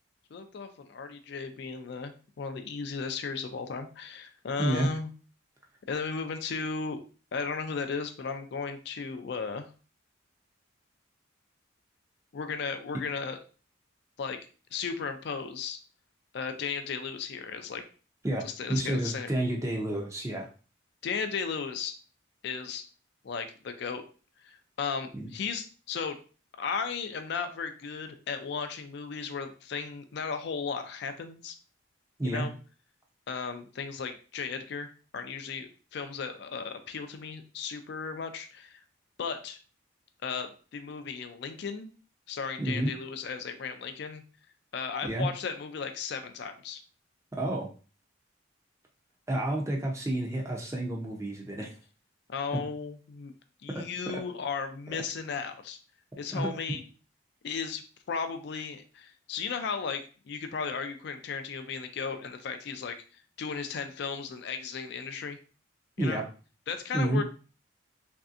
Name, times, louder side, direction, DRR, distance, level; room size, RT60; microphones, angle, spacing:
voice 1, 0.3-5.1 5.9-7.0 7.3-9.7 12.3-13.4 14.2-14.4 14.7-15.8 16.3-17.8 18.4-19.3 21.0-22.0 22.4-22.9 23.2-24.0 24.4-26.2 26.6-31.6 32.2-32.5 33.3-38.8 39.2-39.6 40.2-41.9 42.3-44.2 44.7-46.8 52.3-53.3 53.6-55.8 56.2-56.8 57.4-65.4 66.0-66.2 66.7-67.2, left 5 dB, 55° left, 8 dB, 0.3 m, -35 dB
voice 2, 18.2-20.5 25.1-25.3 32.2-32.5 42.6-42.9 45.1-45.3 47.3-47.7 49.3-51.7 52.5-52.6 53.7-53.8 56.3-56.8 66.0-66.2 66.9-67.2, right 1 dB, 15° right, -1 dB, 0.5 m, -30 dB
3.2 x 2.6 x 2.4 m, 0.37 s
head